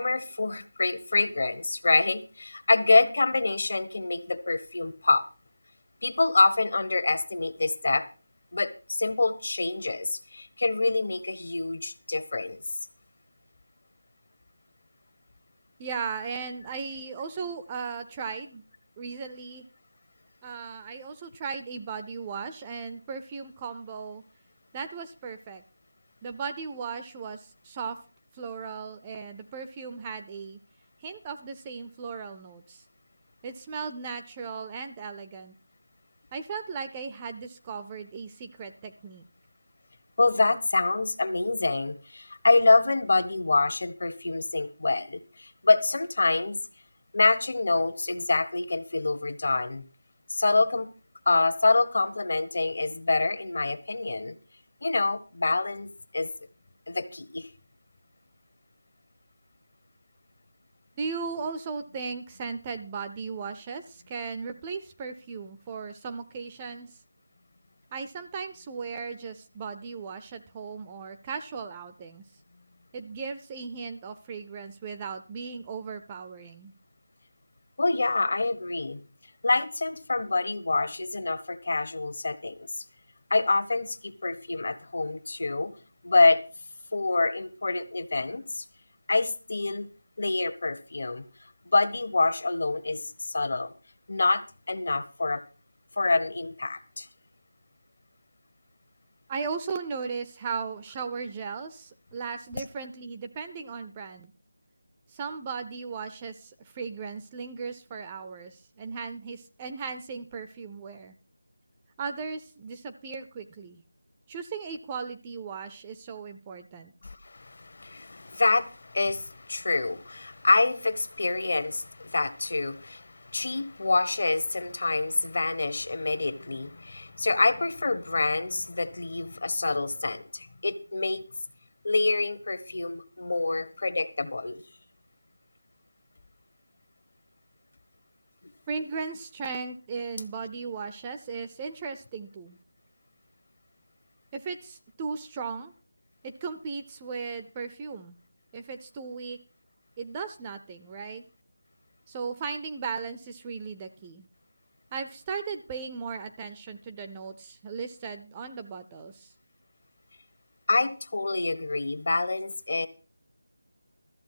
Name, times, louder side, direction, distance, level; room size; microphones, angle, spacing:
voice 1, 0.0-5.2 6.0-8.0 8.5-12.6 40.2-46.6 47.1-49.8 50.3-50.9 51.3-54.4 54.8-56.3 56.9-57.5 77.8-79.0 79.4-82.7 83.3-85.7 86.0-86.4 86.9-88.6 89.1-89.9 90.2-91.2 91.7-93.7 94.1-95.4 96.0-97.1 117.0-131.2 131.8-134.6 160.7-162.9, left 3 dB, 50° left, 1.2 m, -26 dB
voice 2, 15.8-18.6 19.0-19.7 20.4-24.2 24.7-25.6 26.2-28.0 28.3-30.6 31.0-32.8 33.4-35.5 36.3-39.2 61.0-66.9 67.9-72.2 72.9-76.7 99.3-104.3 105.1-111.1 112.0-113.8 114.3-116.9 138.7-142.6 144.3-145.7 146.2-148.2 148.5-149.4 150.0-151.2 152.1-154.3 154.9-159.3, right 5 dB, 15° right, 0.5 m, -37 dB
13.5 x 7.8 x 6.2 m
figure-of-eight pair, 175°, 0 cm